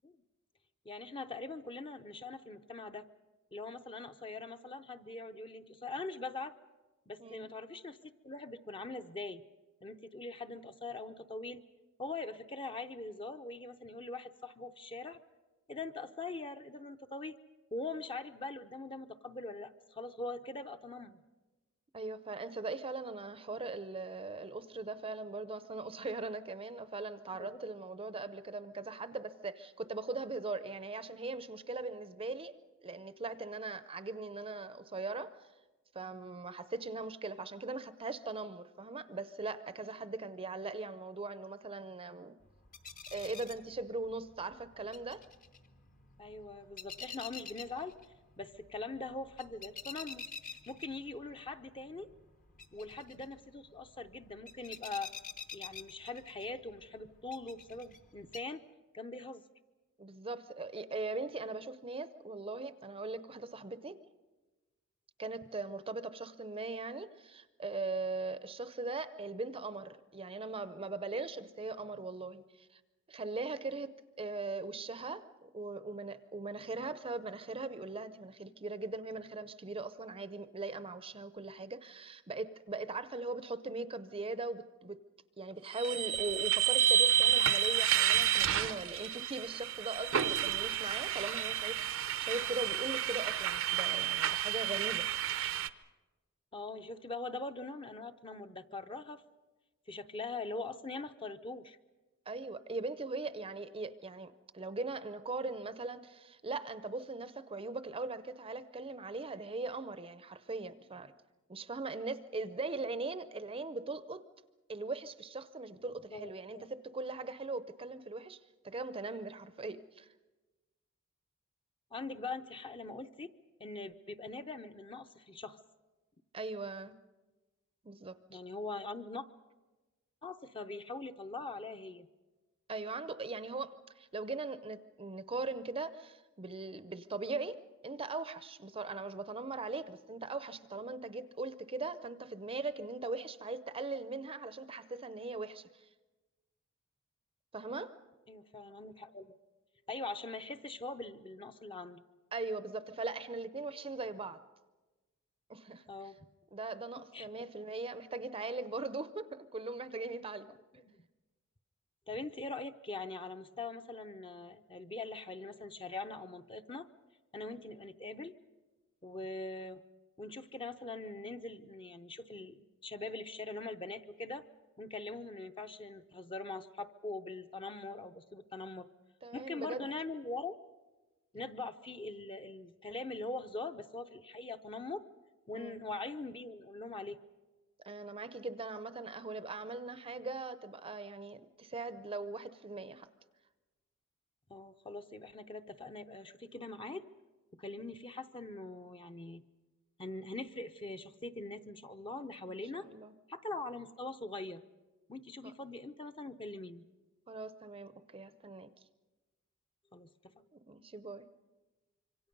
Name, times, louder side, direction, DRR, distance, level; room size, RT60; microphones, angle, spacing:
voice 1, 0.8-3.1 3.5-6.5 7.1-9.4 9.8-11.6 12.0-15.2 15.7-17.4 17.7-21.2 27.3-27.6 46.2-48.0 48.4-52.1 52.7-55.1 55.5-58.6 58.9-59.4 96.5-99.2 99.9-101.8 116.1-116.7 121.9-123.3 123.6-125.6 128.3-129.3 130.2-132.1 148.3-149.3 149.9-152.0 155.9-156.3 157.1-157.3 160.5-160.6 160.8-161.0 162.1-166.9 167.3-168.3 169.0-169.8 170.2-174.4 174.8-178.9 179.3-180.6 181.3-185.1 185.5-187.2 194.5-197.0 197.5-199.4 200.0-202.9 203.3-204.6 205.1-206.9 209.9-210.4, left 3 dB, 25° left, 8 dB, 0.7 m, -42 dB
voice 2, 21.9-32.6 32.8-35.3 35.9-42.4 43.1-45.2 60.0-64.0 65.2-72.8 73.1-85.0 85.4-95.1 102.3-111.1 111.5-114.2 114.7-118.4 118.6-120.1 126.3-126.9 127.8-128.2 132.7-145.9 147.5-147.9 152.3-154.4 155.5-155.8 156.5-160.5 167.5-167.6 179.2-179.9 185.5-185.8 187.8-193.1 202.8-203.1 205.4-205.5 207.3-208.7 210.5-211.3, right 3 dB, 25° right, 13 dB, 0.6 m, -40 dB
sound 1, 42.4-58.4, left 6 dB, 40° left, 1.0 m, -50 dB
sound 2, 85.7-95.7, right 10 dB, 65° right, 0.7 m, -30 dB
26.0 x 24.0 x 5.3 m, 1.2 s
head